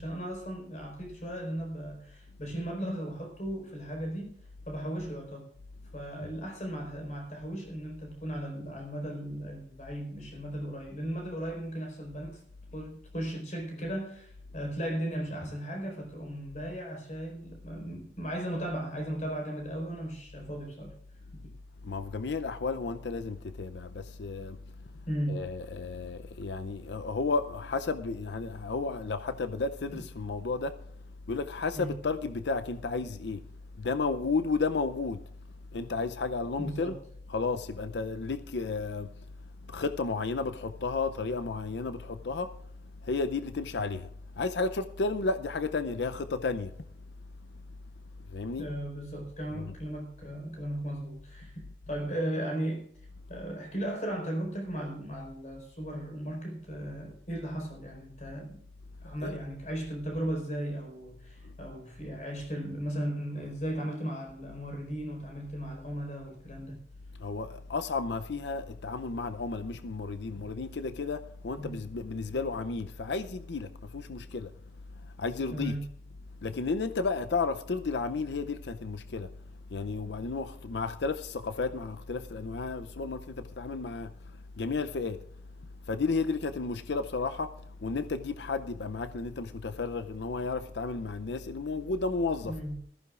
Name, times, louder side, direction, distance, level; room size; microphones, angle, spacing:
voice 1, 0.0-4.4 4.7-5.5 5.9-12.4 12.7-21.0 25.1-25.4 29.9-30.0 31.7-32.0 36.6-37.0 48.6-51.5 51.9-52.9 53.3-58.6 59.0-66.8 71.6-71.8 75.5-75.8 92.4-92.8, right 1 dB, 40° left, 4.4 m, -36 dB
voice 2, 21.8-24.6 25.3-30.7 31.3-33.4 33.8-35.2 35.7-37.0 37.3-39.1 39.7-42.5 43.0-44.1 44.3-46.7 48.3-48.7 49.5-49.8 59.2-59.4 67.2-74.5 75.2-75.7 76.4-79.3 79.7-85.2 85.9-87.5 87.8-92.6, left 4 dB, 80° left, 0.6 m, -32 dB
20.0 x 14.5 x 2.5 m
head